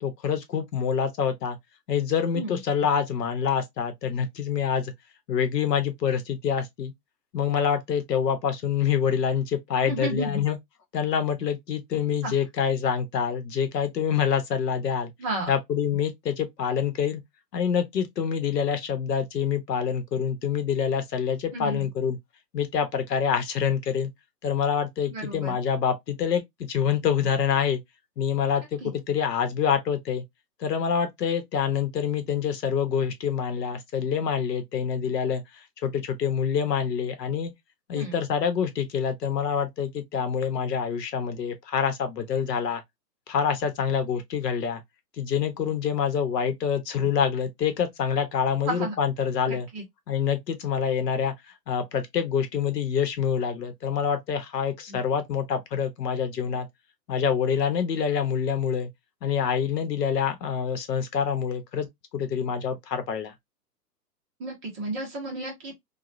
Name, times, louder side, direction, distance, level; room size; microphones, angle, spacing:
voice 1, 0.0-1.6 1.9-4.9 5.3-6.9 7.3-10.6 10.9-15.1 15.5-17.2 17.5-22.2 22.5-24.1 24.4-26.4 26.7-27.8 28.2-30.2 30.6-35.4 35.8-37.5 37.9-42.8 43.3-44.8 45.2-49.7 50.1-51.3 51.7-56.7 57.1-58.9 59.2-61.9 62.1-63.3, left 7 dB, 80° left, 1.0 m, -26 dB
voice 2, 9.8-10.4 12.2-12.3 15.2-15.6 21.5-21.9 25.1-25.6 28.8-28.9 37.9-38.2 48.6-48.9 49.5-49.8 54.9-55.0 64.4-65.8, right 2 dB, 20° right, 0.8 m, -32 dB
3.0 x 2.3 x 2.4 m
hypercardioid pair, 150°, 49 cm